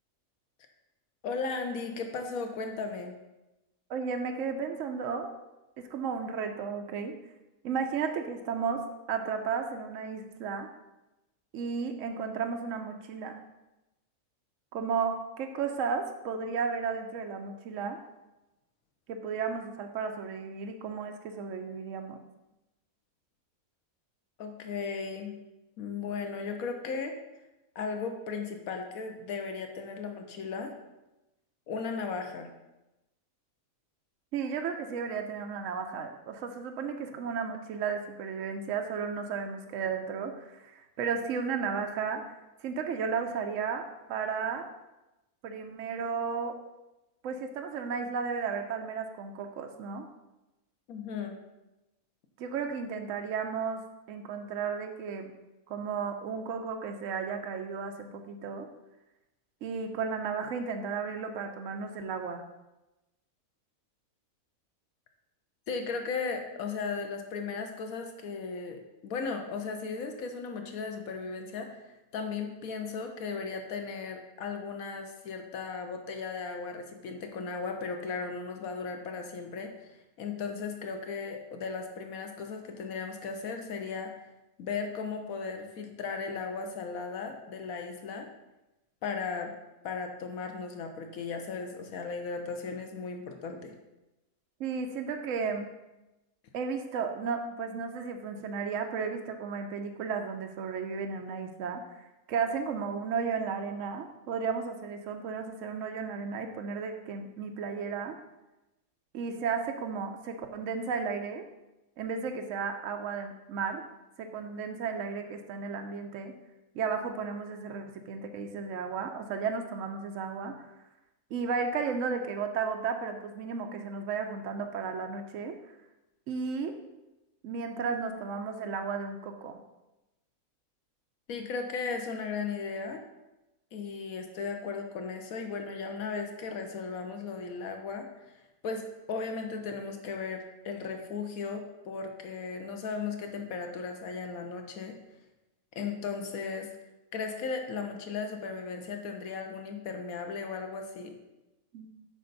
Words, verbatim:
Hola Andy, ¿qué pasó? Cuéntame. Oye, me quedé pensando, es como un reto, ¿ok? Imagínate que estamos atrapadas en una isla y encontramos una mochila. Como, ¿qué cosas podría haber adentro de la mochila que pudiéramos usar para sobrevivir y cómo es que sobreviviríamos? Ok, bueno, yo creo que algo principal que debería tener la mochila, una navaja. Sí, yo creo que sí debería tener una navaja. O sea, se supone que es como una mochila de supervivencia, solo no sabemos qué hay adentro. Pero sí una navaja, siento que yo la usaría para, primero, pues si estamos en una isla debe de haber palmeras con cocos, ¿no? Ujú. Yo creo que intentaríamos encontrar de que como un coco que se haya caído hace poquito y con la navaja intentar abrirlo para tomarnos el agua. Sí, creo que, o sea, de las primeras cosas que, bueno, o sea, si dices que es una mochila de supervivencia, también pienso que debería tener alguna cierta botella de agua, recipiente con agua, pero claro, no nos va a durar para siempre. Entonces creo que de las primeras cosas que tendríamos que hacer sería ver cómo poder filtrar el agua salada de la isla para, para tomárnosla, porque ya sabes, o sea, la hidratación es muy importante. Sí, siento que he visto, no, pues no sé si funcionaría, pero he visto como en películas donde sobreviven en una isla, que hacen como un hoyo en la arena. Podríamos hacer eso, podríamos hacer un hoyo en la arena y poner de que mi playera y se hace como, se condensa el aire, en vez de que sea agua de mar, se condensa el aire que está en el ambiente y abajo ponemos ese recipiente que dices de agua, o sea, ya nos tomamos esa agua y va a ir cayendo de que gota a gota, pero pues mínimo que se nos vaya juntando para la noche y mientras nos tomamos el agua de un coco. Sí, creo que es una gran idea y estoy de acuerdo con eso. Y bueno, ya una vez que resolvamos lo del agua, pues obviamente tenemos que ver el refugio porque no sabemos qué temperaturas haya en la noche. Entonces, ¿crees que la mochila de supervivencia tendría algún impermeable o algo así?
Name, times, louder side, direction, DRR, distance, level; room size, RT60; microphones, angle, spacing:
voice 1, 1.2-3.1 24.4-25.3 25.8-27.1 27.7-30.7 31.7-32.5 50.9-51.4 65.7-79.9 80.2-84.1 84.6-88.3 89.0-89.5 89.8-93.7 131.3-133.0 133.7-138.3 138.6-145.0 145.7-146.7 147.1-151.1, left 5 dB, 80° left, 5 dB, 1.2 m, -36 dB
voice 2, 3.9-5.3 5.8-7.2 7.6-8.8 9.1-10.7 11.5-13.4 14.7-18.0 19.1-22.2 34.3-42.2 42.6-44.7 45.4-46.6 47.2-50.1 52.4-53.8 54.1-55.3 55.7-58.7 59.6-62.4 94.6-95.7 96.5-108.2 109.1-111.4 112.0-113.8 114.2-116.3 116.7-120.5 121.3-125.6 126.3-126.7 127.4-129.6 151.7-151.9, right 5 dB, 70° right, 4 dB, 1.0 m, -34 dB
8.6 x 5.6 x 3.9 m, 0.98 s
omnidirectional pair, 1.5 m